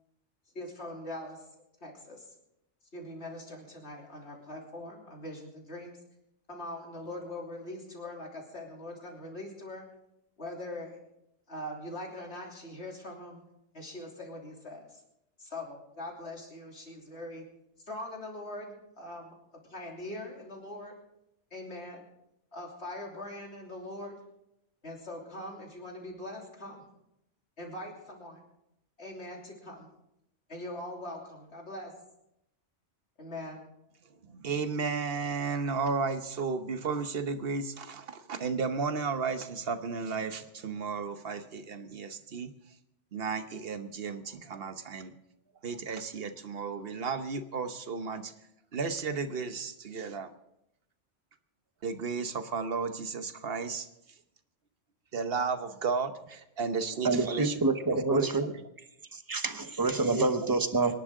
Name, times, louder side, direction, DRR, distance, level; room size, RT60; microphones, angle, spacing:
voice 1, 0.5-1.5 1.8-2.3 2.9-6.0 6.5-9.9 10.4-11.0 11.5-13.4 13.7-15.0 15.4-17.5 17.8-19.4 19.6-20.9 21.5-22.0 22.5-24.2 24.8-26.8 27.6-28.4 29.0-29.9 30.5-31.9 33.2-33.6, left 1 dB, 65° left, 0 dB, 3.4 m, -42 dB
voice 2, 34.3-42.5 43.1-45.1 45.6-48.3 48.7-50.3 51.8-53.9 55.1-57.5 57.9-58.3 60.0-60.3, right 5 dB, 55° right, 10 dB, 1.2 m, -33 dB
voice 3, 57.0-58.5 59.3-60.9, right 3 dB, 20° right, 9 dB, 0.9 m, -27 dB
25.0 x 11.0 x 3.7 m, 0.82 s
omnidirectional pair, 1.2 m